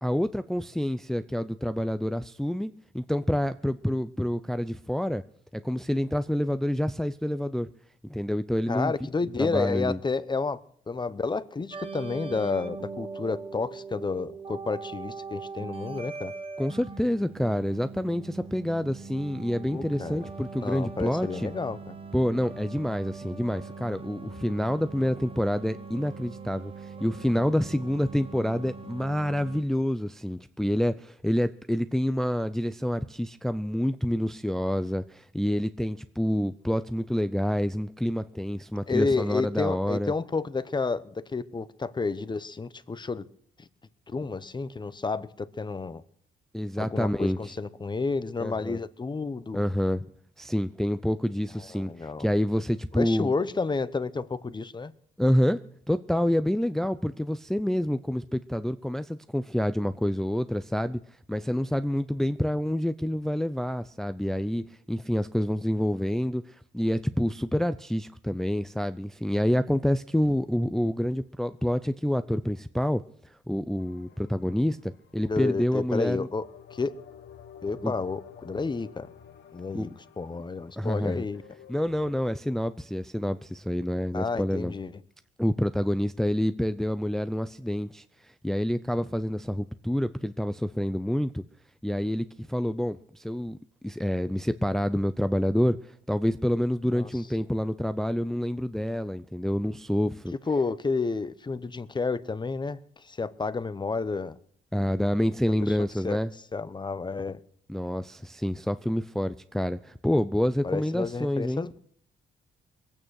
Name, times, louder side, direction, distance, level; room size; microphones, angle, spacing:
voice 1, 0.0-5.2 5.5-7.7 8.1-8.9 9.4-10.0 16.6-21.5 22.1-40.1 46.5-47.5 48.4-48.8 49.5-50.1 50.4-53.3 55.2-55.6 55.9-61.0 61.3-73.0 73.5-76.3 77.8-77.9 79.7-79.9 80.8-81.2 81.7-84.7 85.4-88.0 88.4-91.4 91.8-93.6 93.8-95.8 96.1-100.3 104.7-106.3 107.7-111.6, equal, ahead, 0.5 m, -27 dB
voice 2, 8.7-16.3 19.7-20.3 20.6-21.9 38.9-43.2 44.1-46.0 46.8-49.6 51.7-52.3 53.0-54.9 75.2-76.5 76.7-76.9 77.6-79.1 79.5-79.9 80.2-81.4 84.1-84.9 96.9-97.1 100.5-104.4 105.6-105.8 106.0-106.2 106.5-107.4 110.6-111.8, left 4 dB, 25° left, 0.9 m, -30 dB
sound 1, 11.7-29.6, right 4 dB, 30° right, 1.3 m, -41 dB
sound 2, 73.8-75.5 76.2-82.1, left 8 dB, 65° left, 1.6 m, -51 dB
21.5 x 8.9 x 6.4 m
cardioid pair, 90°, 20 cm